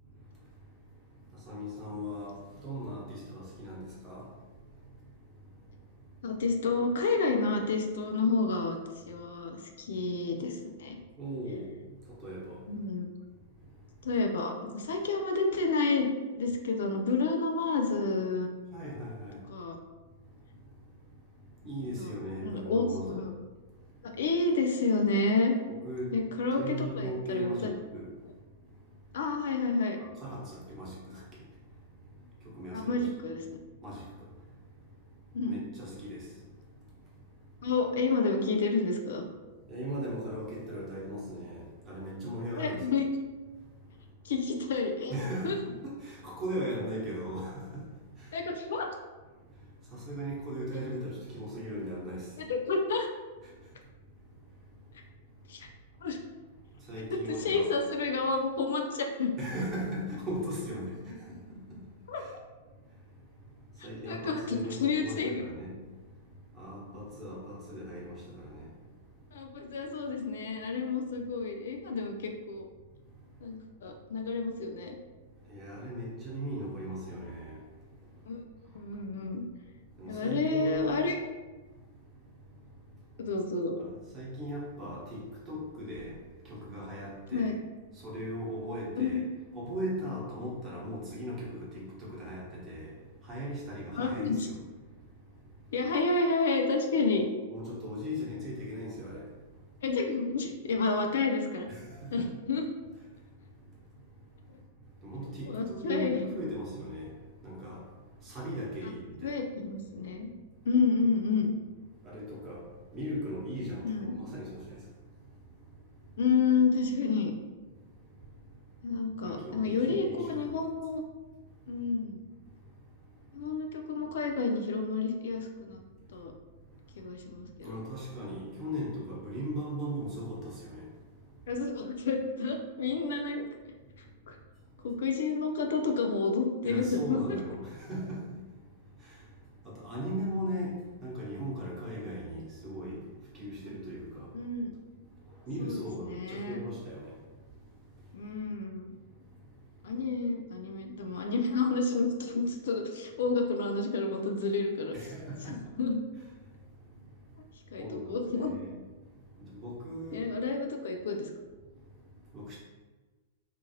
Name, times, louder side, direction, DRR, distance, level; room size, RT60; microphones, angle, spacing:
voice 1, 1.5-2.4 2.6-4.2 11.2-11.7 12.2-12.6 18.7-19.4 21.6-23.2 25.8-26.1 26.6-28.1 30.2-31.2 32.6-33.0 33.8-34.0 35.4-36.2 39.7-43.0 45.1-47.8 49.9-52.3 56.9-57.7 59.4-61.2 61.7-61.8 63.8-65.7 66.6-68.6 75.5-77.6 80.0-80.9 84.1-85.2 85.5-86.1 86.5-87.5 88.0-89.2 89.5-92.9 93.3-94.6 97.5-99.2 101.7-101.8 102.2-102.3 105.0-107.1 107.4-107.8 108.2-109.3 112.1-112.6 112.9-114.7 119.2-120.3 127.6-130.8 136.6-138.2 139.6-140.7 141.0-143.0 143.4-144.3 145.5-147.1 154.9-155.6 157.8-158.7 159.4-160.2 162.3-162.6, equal, 25° right, -5 dB, 1.0 m, -38 dB
voice 2, 6.2-8.8 9.1-11.0 12.7-13.1 14.0-16.1 16.4-18.5 19.5-19.8 21.9-22.1 22.4-23.2 24.2-25.5 26.1-27.7 29.1-30.0 32.7-33.5 35.3-35.6 37.6-39.3 42.5-43.1 44.2-45.5 48.3-48.9 52.4-53.1 55.5-55.7 56.0-56.2 57.3-59.3 62.1-62.4 64.0-65.4 69.3-72.7 73.4-74.9 78.3-78.4 78.7-79.4 80.1-81.2 83.2-83.8 87.3-87.6 89.0-89.2 94.0-94.5 95.7-97.2 99.8-101.7 102.1-102.6 105.5-106.1 109.2-110.3 110.6-111.5 113.8-114.1 116.2-117.3 118.8-121.0 121.7-122.2 123.3-125.8 126.1-126.3 127.0-127.8 131.5-133.5 134.3-134.4 134.8-137.4 144.3-144.8 145.6-146.6 148.1-148.8 149.8-154.9 155.5-156.0 157.7-158.6 160.1-161.3, left 4 dB, 60° left, 3 dB, 0.3 m, -30 dB
2.5 x 2.5 x 2.8 m, 1.3 s
figure-of-eight pair, 100°, 0 cm